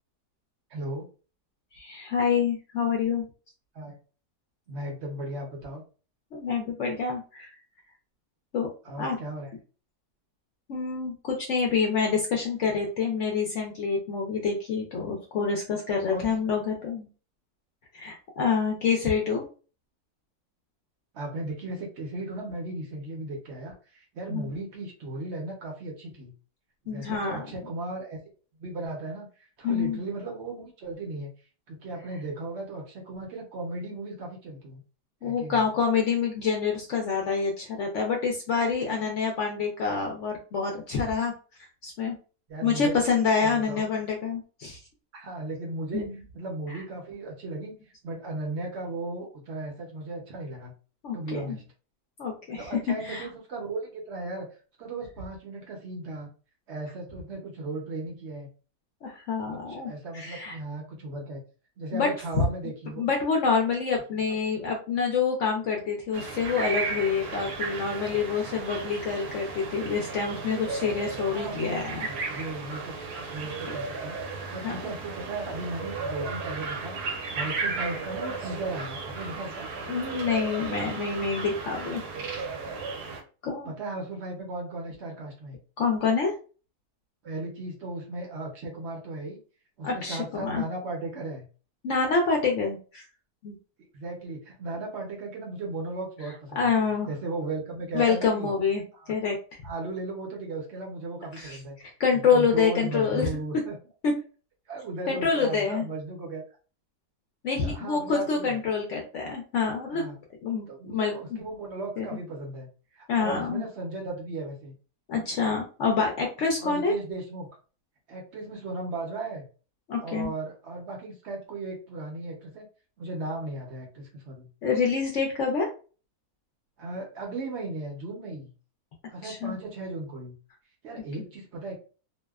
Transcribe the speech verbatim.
Hello. Hi, how are you? हाय। मैं एकदम बढ़िया, आप बताओ। मैं भी बढ़िया। तो और आज क्या हो रहा है? हम्म, कुछ नहीं, अभी मैं डिस्कशन कर रहे थे। हमने रिसेंटली एक मूवी देखी तो उसको डिस्कस कर रहे कौन थे हम सी? लोग घर पे। आ, केसरी टू। आपने देखी? वैसे केसरी टू ना मैं भी रिसेंटली भी देख के आया। यार मूवी की स्टोरी लाइन ना काफी अच्छी थी। वैसे तो हाँ। अक्षय कुमार ऐसी मूवी बनाता है ना, तो हम्म, लिटरली मतलब वो मूवी चलती नहीं है। क्योंकि आपने देखा होगा तो अक्षय कुमार की ना कॉमेडी मूवीज काफी चलती है है वो कि नहीं? कॉमेडी में जेनर उसका ज्यादा ही अच्छा रहता है, बट इस बार ही अनन्या पांडे का वर्क बहुत अच्छा रहा उसमें। यार मुझे मुझे ना, पसंद आया मैं अनन्या बताऊं। पांडे का। हाँ लेकिन मुझे मतलब मूवी काफी अच्छी लगी। बट अनन्या का वो उतना ऐसा मुझे अच्छा नहीं लगा, to be okay. Honest. Okay. मतलब अच्छा इन द सेंस उसका रोल ही कितना है यार, उसका तो बस पांच मिनट का सीन था। ऐसा तो उसने कुछ रोल प्ले नहीं किया है। कुछ हाँ, ऐसा मतलब कि हाँ कुछ उभर के आए। जैसे आपने बट छावा में देखी हो। बट वो नॉर्मली उसमें अपने तो अपना जो वो काम करती थी उससे वो अलग हुई है काफी। नॉर्मली वो सिर्फ बबली गर्ल करती थी, इस टाइम उसने कुछ सीरियस रोल हाँ वो किया है। ये ये तो ये तो कह सकते हैं। बट हाँ। जैसे आपको पता है अभी मैंने दो दिन पहले देखा, हाउसफुल फाइव का ना टीजर आया, आपने देखा उसका? नहीं, मैं नहीं नहीं देखा अभी। कौन? पता है हाउसफुल फाइव में कौन कौन है स्टार कास्ट में? कौन कौन है? पहली चीज तो उसमें अक्षय कुमार तो है ही, उसके अक्षय साथ साथ कुमार। नाना पाटेकर है। नाना पाटेकर। Exactly exactly. नाना पाटेकर के ना मुझे मोनोलॉग्स बहुत पसंद है। जैसे वो वेलकम में कहता है ना वेलकम कि मूवी। "आ- करेक्ट। आलू ले लो", वो तो ठीक है, उसके अलावा मुझे वो काफी पसंद है। कंट्रोल उदय, कंट्रोल कंट्रोल। मजनू। उदय तो कंट्रोल क्या उदय है। मजनू को कहता है। नहीं, हाँ वो मतलब खुद आप को समझ रहे हो। कंट्रोल करता है, हाँ हाँ मतलब। तो मुझे वो उसके वो मोनोलॉग्स म- काफी पसंद है। और उसमें हाँ। ना संजय दत्त भी है वैसे। अच्छा। और एक्ट्रेस और कौन है? रितेश देशमुख। एक्ट्रेस में सोनम बाजवा है। ओके। और और बाकी शायद कोई एक पुरानी एक्ट्रेस है, मुझे नाम नहीं याद है एक्ट्रेस का, सॉरी। रिलीज डेट कब है? अगले महीने है, जून में ही। और शायद अच्छा। पांच या छह जून को ही। यार ओके। एक चीज पता है,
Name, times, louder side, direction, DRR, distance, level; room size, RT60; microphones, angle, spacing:
voice 1, 0.7-1.1 3.7-4.0 4.7-5.8 8.8-9.6 16.1-16.4 21.1-26.3 26.8-28.2 28.6-31.3 31.7-34.8 35.2-35.6 42.5-43.0 43.4-43.8 45.1-46.0 46.3-47.7 48.0-50.7 51.1-51.6 52.5-54.5 54.8-56.3 56.7-58.5 59.5-61.4 61.8-63.1 64.1-64.4 71.3-72.9 73.3-74.2 74.5-77.0 77.3-79.7 83.6-85.6 87.2-89.4 89.8-91.4 93.8-96.7 97.0-98.5 98.9-99.1 99.6-101.8 102.1-103.8 104.7-106.4 107.6-108.6 109.9-110.2 110.7-112.7 112.9-114.7 116.6-117.5 118.1-119.5 120.0-122.7 123.0-124.5 126.8-128.5 129.1-130.3 130.8-131.8, right 2 dB, 55° right, 0 dB, 0.8 m, -36 dB
voice 2, 1.7-3.2 6.3-7.5 8.5-8.7 9.0-9.2 10.7-17.1 17.9-19.5 24.3-24.5 26.9-27.4 29.6-30.0 35.2-41.3 41.8-42.2 42.6-44.8 45.9-46.2 51.0-51.6 52.2-52.6 53.1-53.2 59.0-60.6 61.9-62.1 63.0-72.1 74.6-74.8 79.9-82.0 83.4-83.7 85.8-86.3 89.8-90.7 91.8-93.0 93.4-93.5 96.6-97.1 97.9-98.8 99.1-99.4 101.4-101.6 102.0-103.3 104.0-104.1 105.1-105.9 107.4-110.0 110.4-111.4 112.0-112.1 113.1-113.6 115.1-116.9 119.9-120.3 124.6-125.7 129.2-129.5, left 5 dB, 70° left, 1 dB, 0.7 m, -27 dB
sound 1, 66.1-83.2, right 4 dB, 80° right, 1.2 m, -35 dB
2.7 x 2.1 x 2.2 m, 0.36 s
omnidirectional pair, 1.7 m